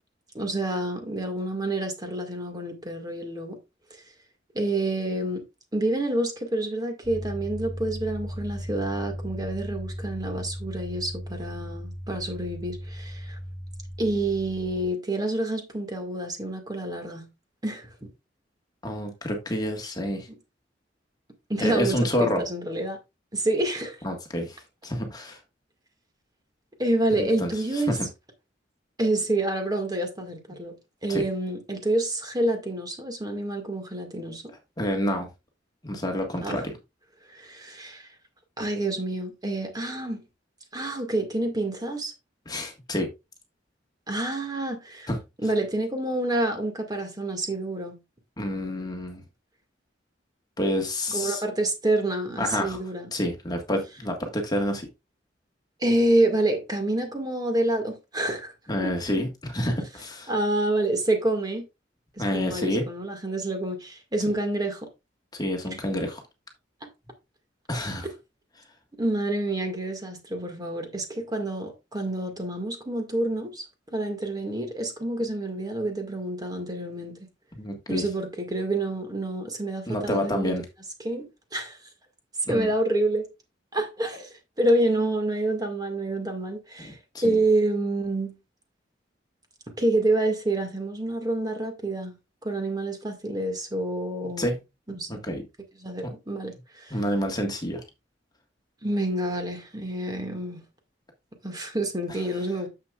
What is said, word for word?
O sea, de alguna manera está relacionado con el perro y el lobo. Em, vive en el bosque, pero es verdad que también lo puedes ver a lo mejor en la ciudad, como que a veces rebuscan en la basura y eso para, para sobrevivir. Y tiene las orejas puntiagudas y una cola larga. Oh, creo que ya sé. Te E- da Es un muchas pistas zorro. en realidad. Sí. Ah, ok. Eh, vale, el tuyo Entonces, es... eh, sí, ahora pronto ya hasta acertarlo. sí. Em, el tuyo es gelatinoso, es un animal como gelatinoso. Eh, no. O sea, lo Ah, contrario. ay, Dios mío. Eh, ah, ah, ok, ¿tiene pinzas? Sí. Ah, vale, tiene como una, un caparazón así duro, Mm, como una pues. parte externa así Ajá. dura. Sí, la, pa- la parte externa sí. Eh, vale, camina como de lado. Eh, sí. Ah, vale, se come. Es como Eh, marisco, sí. ¿no? La gente se lo come. Es un Sí. cangrejo. Sí, es un cangrejo. Madre mía, qué desastre, por favor. Es que cuando, cuando tomamos como turnos para intervenir, es como que se me olvida lo que te he preguntado anteriormente. Ok. No sé por qué, creo que no, no, se me da No te fatal va hacer tan bien. multitasking. Se me da Mm, horrible. Pero oye, no, no ha ido tan mal, no ha ido tan mal. sí. Em, ¿qué, qué te iba a decir? ¿Hacemos una ronda rápida con animales fáciles o Sí. no sé? Ok. ¿Qué quieres hacer? Un Vale. un animal sencillo. Venga, vale. Em, uf, sencillo, no sé.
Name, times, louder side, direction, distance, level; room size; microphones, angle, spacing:
voice 1, 0.3-3.6 3.9-4.0 4.5-5.4 5.7-13.4 14.0-17.3 17.6-17.9 21.5-23.0 23.3-24.0 26.8-28.0 29.0-30.8 31.0-34.5 36.4-36.6 37.3-38.1 38.6-40.2 40.7-42.1 44.1-45.1 45.4-48.0 51.1-53.1 55.8-58.5 58.8-58.9 60.3-61.7 62.2-64.8 66.8-66.9 69.0-73.7 73.9-77.2 77.9-80.6 81.0-81.8 82.5-83.3 83.7-88.4 89.7-92.2 92.4-94.5 94.9-95.2 95.8-97.0 98.8-100.6 101.4-102.7, right 1 dB, 20° right, 1.9 m, -28 dB
sound 1, 7.0-14.9, equal, ahead, 3.1 m, -36 dB
voice 2, 18.8-20.3 21.6-22.4 24.0-25.4 27.1-28.1 31.1-31.2 34.8-35.3 35.8-36.7 42.5-43.1 45.1-45.2 48.4-49.2 50.6-51.4 52.4-52.8 53.1-54.9 58.7-60.3 62.2-62.9 65.3-66.2 67.7-68.1 77.5-78.0 79.9-80.6 82.5-82.7 87.1-87.4 94.4-94.6 95.1-95.4 96.0-96.1 96.9-97.8 102.1-102.2, left 1 dB, 20° left, 1.6 m, -28 dB
9.9 x 7.1 x 2.4 m
head